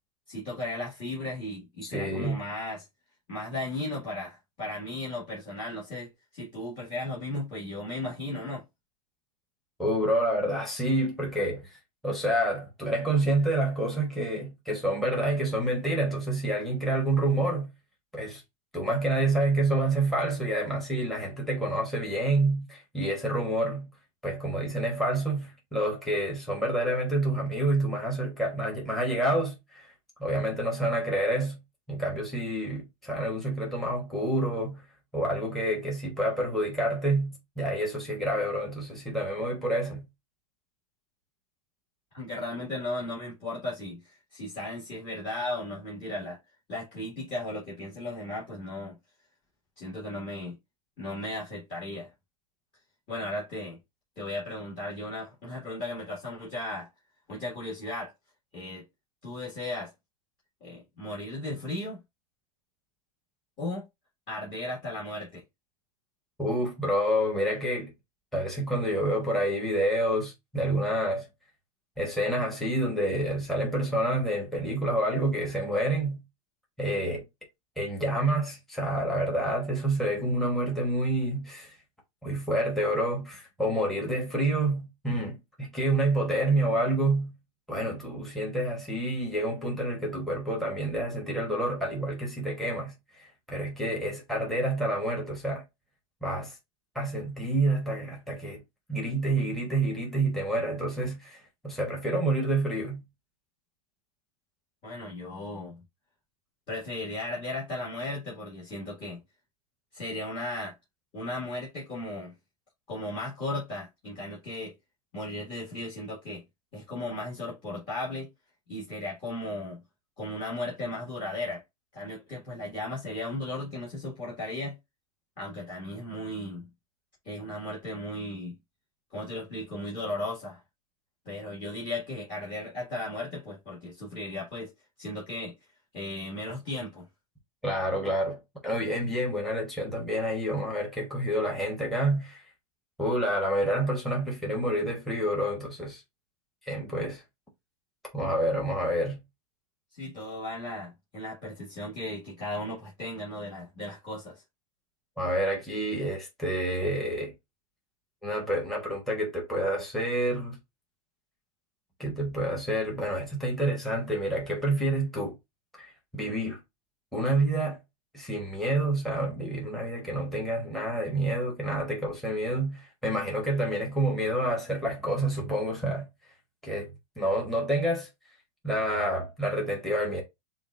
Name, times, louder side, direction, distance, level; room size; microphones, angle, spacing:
voice 1, 0.3-2.9 3.3-8.6 42.1-46.4 46.7-49.0 49.8-50.6 51.0-52.1 53.1-53.8 54.2-56.9 57.3-58.1 58.5-58.8 59.2-59.9 60.6-62.0 63.6-63.9 64.3-65.4 104.8-105.8 106.7-109.2 109.9-110.7 111.1-112.3 112.9-114.7 115.1-116.4 116.7-118.3 118.7-119.8 120.2-121.6 121.9-124.8 125.4-126.7 127.2-128.6 129.1-130.6 131.3-134.7 135.0-135.5 135.9-137.1 149.9-154.4, left 1 dB, 25° left, 1.8 m, -36 dB
voice 2, 1.8-2.4 9.8-17.7 18.1-18.4 18.7-23.9 24.2-29.9 30.2-31.6 31.9-34.8 35.1-40.1 66.4-67.9 68.3-71.3 72.0-76.2 76.8-77.2 77.8-81.7 82.2-87.3 87.7-92.9 93.2-95.6 96.2-96.5 96.9-98.6 98.9-103.0 137.6-142.4 143.0-146.0 146.6-147.2 148.1-149.2 155.2-157.3 158.2-160.6 162.0-165.4 165.8-166.6 167.1-167.8 168.1-176.1 176.6-178.1 178.6-180.2, right 1 dB, ahead, 1.2 m, -28 dB
6.8 x 2.5 x 2.5 m
supercardioid pair, 160°, 19 cm